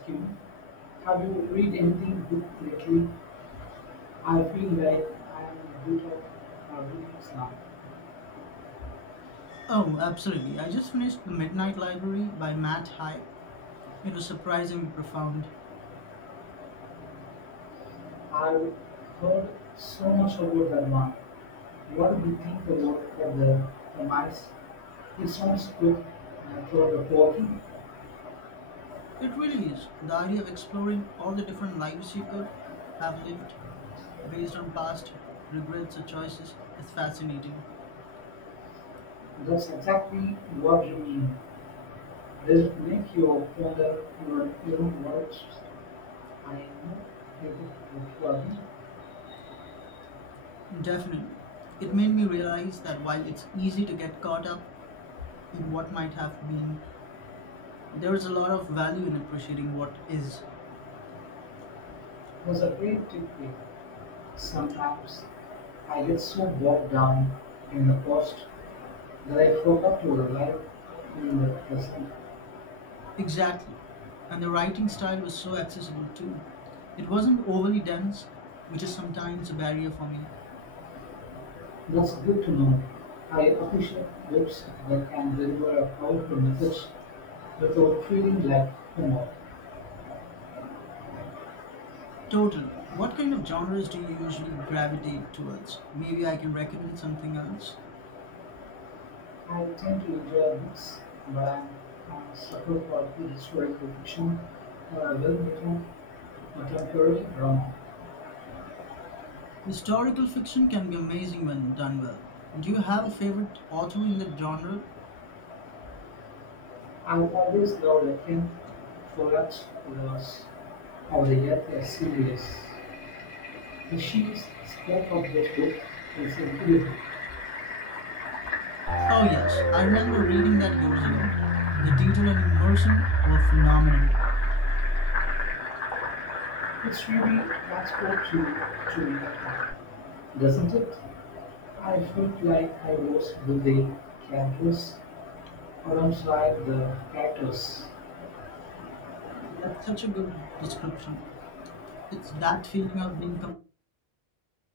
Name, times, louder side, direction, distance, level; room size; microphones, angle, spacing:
voice 1, 1.1-2.2 2.9-3.0 4.3-5.0 5.9-6.0 18.3-18.6 19.2-19.4 20.0-21.1 22.0-22.9 23.2-23.6 24.0-24.3 25.2-25.9 26.7-27.5 39.5-39.6 39.9-40.3 40.6-40.8 41.1-41.2 42.5-44.0 44.3-45.2 48.2-48.5 62.5-63.0 64.5-64.9 65.9-67.2 67.7-68.2 69.3-70.5 71.2-71.8 81.9-82.8 83.3-84.0 84.3-84.4 84.9-86.7 87.6-88.6 89.0-89.2 99.5-100.0 100.3-100.5 101.4-101.5 102.7-103.0 103.5-103.7 104.2-104.3 105.0-105.8 106.7-107.6 117.1-118.4 119.2-119.5 121.1-121.6 122.0-122.3 124.0-124.2 124.9-125.7 126.2-126.8 137.1-137.4 137.7-138.5 139.0-139.1 140.4-140.8 141.8-143.2 143.5-143.8 144.3-144.7 145.9-146.9 147.2-147.5, left 4 dB, 90° left, 0.9 m, -24 dB
voice 2, 9.5-13.2 14.0-15.5 29.2-32.7 33.0-33.4 34.3-35.0 35.5-36.5 37.0-37.6 49.3-49.4 50.7-51.4 51.8-54.6 55.5-56.8 57.9-60.4 73.2-73.7 74.3-76.4 77.0-78.2 78.7-80.3 92.3-97.7 109.6-112.2 112.5-114.8 129.1-131.3 131.8-134.1 149.5-151.2 152.1-153.5, left 1 dB, 30° left, 0.3 m, -29 dB
Fill (with liquid), 121.7-139.7, left 4 dB, 60° left, 0.8 m, -35 dB
sound 1, 128.9-135.5, left 1 dB, 40° right, 0.8 m, -23 dB
2.4 x 2.3 x 2.5 m
omnidirectional pair, 1.1 m